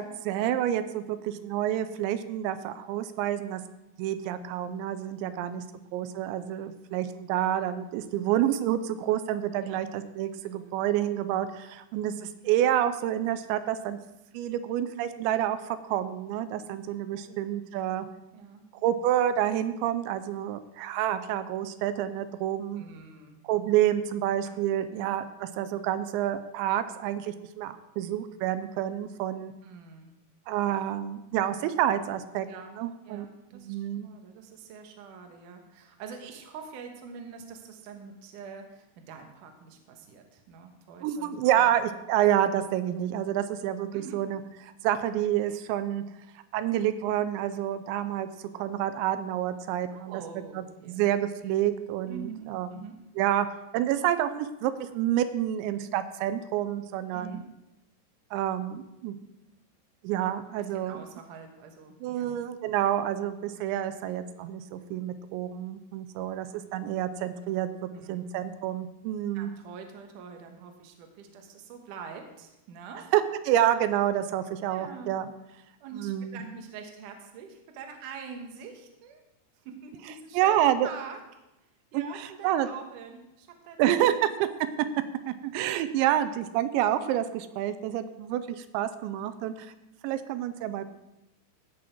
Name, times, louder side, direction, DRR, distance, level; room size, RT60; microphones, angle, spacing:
voice 1, 0.0-3.6 4.0-5.6 5.9-14.0 14.3-18.1 18.8-22.8 23.4-29.5 30.5-32.5 32.8-33.3 33.5-34.1 41.0-46.0 46.5-48.3 48.5-50.2 50.9-52.8 53.2-53.5 53.7-57.4 58.3-59.2 60.0-61.0 62.0-69.5 73.1-75.3 75.9-76.4 80.3-80.9 81.9-82.7 83.8-84.5 85.3-89.7 90.0-90.9, right 11 dB, 90° right, 11 dB, 3.0 m, -28 dB
voice 2, 10.4-10.8 17.1-17.5 17.8-18.0 18.3-18.6 22.8-23.4 24.4-24.6 24.9-25.1 29.6-30.1 32.4-32.7 33.1-41.7 43.9-44.2 49.9-51.0 52.1-53.0 57.1-57.4 60.7-62.3 67.4-67.6 67.9-68.2 69.3-73.1 74.7-75.2 75.8-79.2 79.6-80.5 80.8-81.2 81.9-83.8 84.4-84.5, right 6 dB, 65° right, 4 dB, 2.2 m, -45 dB
15.5 x 6.3 x 4.5 m, 0.94 s
omnidirectional pair, 5.1 m